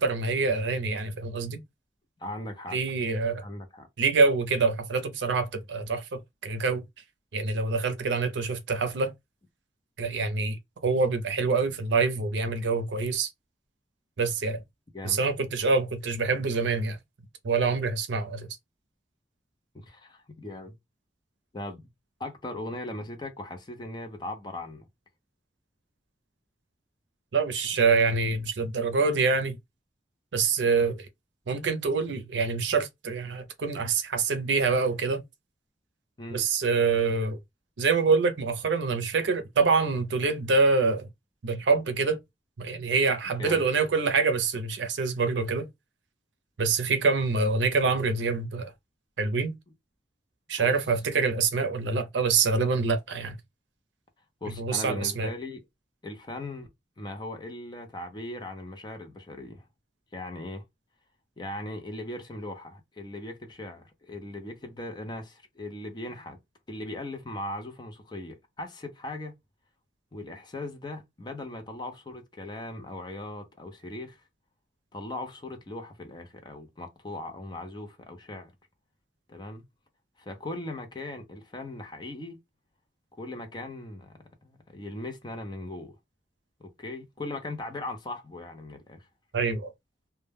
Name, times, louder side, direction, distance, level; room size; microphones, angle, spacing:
voice 1, 0.0-1.6 2.7-3.4 4.0-6.0 6.4-6.8 7.3-9.1 10.0-13.3 14.2-14.6 15.0-17.0 17.4-18.5 27.3-29.6 30.3-31.1 31.5-35.2 36.3-37.4 37.8-41.1 41.4-42.2 42.6-45.7 46.6-48.7 49.2-49.6 50.5-53.3 54.5-55.3 89.3-89.7, right 4 dB, 75° right, 0.5 m, -25 dB
voice 2, 2.2-2.8 3.4-3.9 14.9-15.2 19.7-20.7 21.5-21.9 22.2-24.9 36.2-36.5 43.4-43.6 50.6-50.7 54.4-55.6 56.0-56.7 57.0-59.7 60.1-60.6 61.4-66.4 66.7-69.3 70.1-74.2 74.9-78.5 79.3-79.6 80.2-82.4 83.2-84.1 84.4-86.0 86.6-89.1, left 2 dB, 25° left, 0.5 m, -39 dB
2.2 x 2.1 x 3.3 m
head